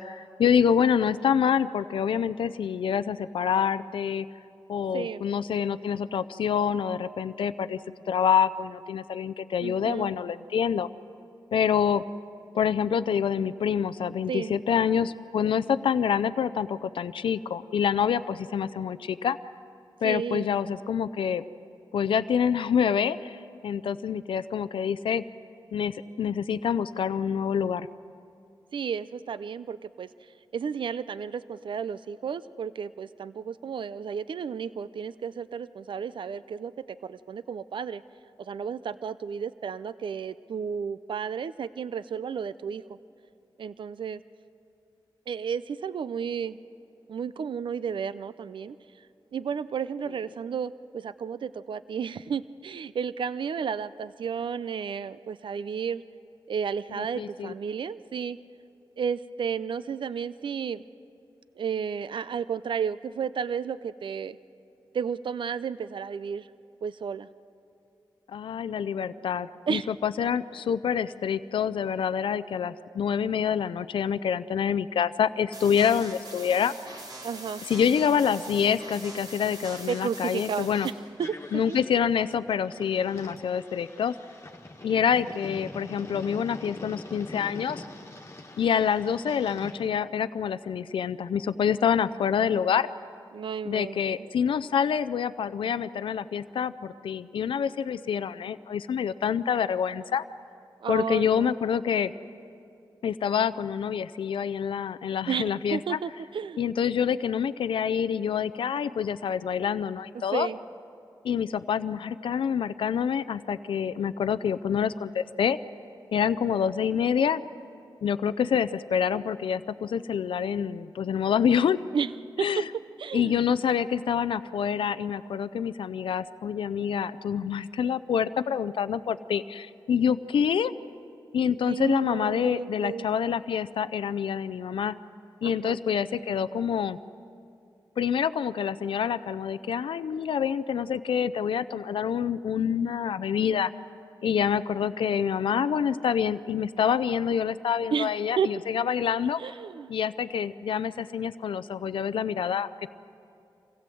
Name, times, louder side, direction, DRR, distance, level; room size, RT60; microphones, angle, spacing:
voice 1, 0.0-4.3 4.7-7.8 8.1-10.9 11.5-12.0 12.5-19.4 20.0-21.4 21.9-25.2 25.7-27.9 56.9-57.5 68.3-76.7 77.7-80.9 81.5-84.1 84.8-87.8 88.6-92.9 93.7-100.2 100.9-102.1 103.0-106.0 106.6-110.5 111.2-115.6 116.1-117.4 118.0-121.8 122.4-122.7 123.1-130.7 131.3-135.0 135.4-137.0 138.0-143.7 144.2-149.4 149.9-152.9, left 7 dB, 85° left, 14 dB, 0.5 m, -27 dB
voice 2, 4.9-5.2 9.6-10.1 14.3-14.5 20.0-20.5 28.7-30.1 30.5-36.7 37.0-38.0 38.4-42.8 43.6-44.2 45.3-46.6 47.1-48.8 49.3-56.0 56.5-58.4 59.0-60.8 61.6-64.4 64.9-66.5 66.8-67.3 69.7-69.9 77.2-77.6 79.9-80.7 81.2-81.8 93.3-94.3 100.8-101.6 105.3-106.7 110.3-110.6 121.9-122.1 122.4-122.5 123.0-123.3 131.7-133.1 135.4-135.8 147.9-148.5 149.4-149.9, right 7 dB, 75° right, 15 dB, 0.5 m, -32 dB
sound 1, 75.5-80.9, right 2 dB, 60° right, 4.1 m, -43 dB
sound 2, 81.2-89.9, left 2 dB, 35° left, 1.8 m, -44 dB
25.0 x 16.0 x 7.7 m, 2.5 s
cardioid pair, 75°, 9 cm